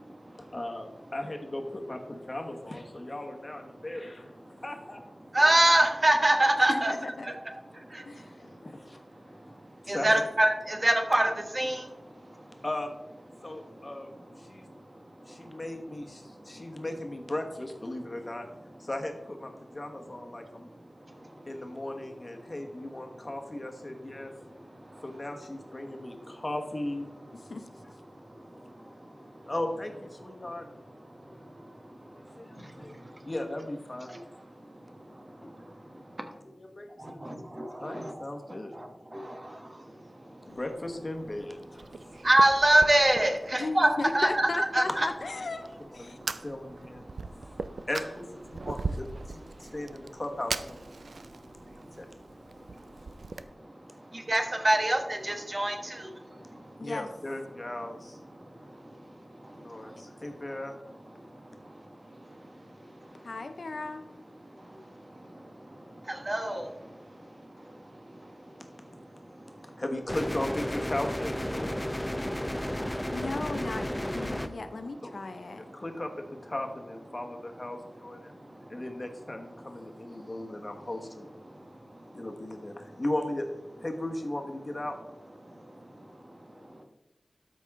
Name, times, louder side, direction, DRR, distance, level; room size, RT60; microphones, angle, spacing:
voice 1, 0.5-5.0 8.4-9.0 9.8-10.2 12.6-12.9 13.4-14.1 14.4-14.7 15.3-18.5 18.8-20.7 21.5-24.3 25.0-27.1 28.7-28.9 29.5-30.7 32.0-34.1 35.4-35.5 36.3-38.7 40.4-42.1 43.6-43.7 44.9-45.0 46.0-47.1 47.9-50.9 52.0-52.1 56.8-58.2 59.6-60.7 69.8-71.8 75.0-75.1 75.5-78.3 78.7-81.3 82.1-83.5 83.8-85.0 86.6-86.7, left 1 dB, 30° left, 4 dB, 1.2 m, -37 dB
voice 2, 5.3-6.9 9.9-11.8 37.2-38.1 39.1-39.2 42.2-45.1 54.3-55.8 66.3-66.6, right 1 dB, 30° right, 4 dB, 1.2 m, -23 dB
voice 3, 6.7-7.4 8.0-8.3 27.5-27.7 43.6-45.6 45.9-46.2 56.8-57.1 63.2-64.1 72.9-75.7, left 3 dB, 70° left, 8 dB, 0.6 m, -36 dB
Fire, 40.5-53.4, right 4 dB, 90° right, 0.4 m, -41 dB
sound 1, 70.1-74.5, equal, 10° left, 0.6 m, -33 dB
12.5 x 5.3 x 3.6 m, 0.99 s
wide cardioid pair, 85°, 0 cm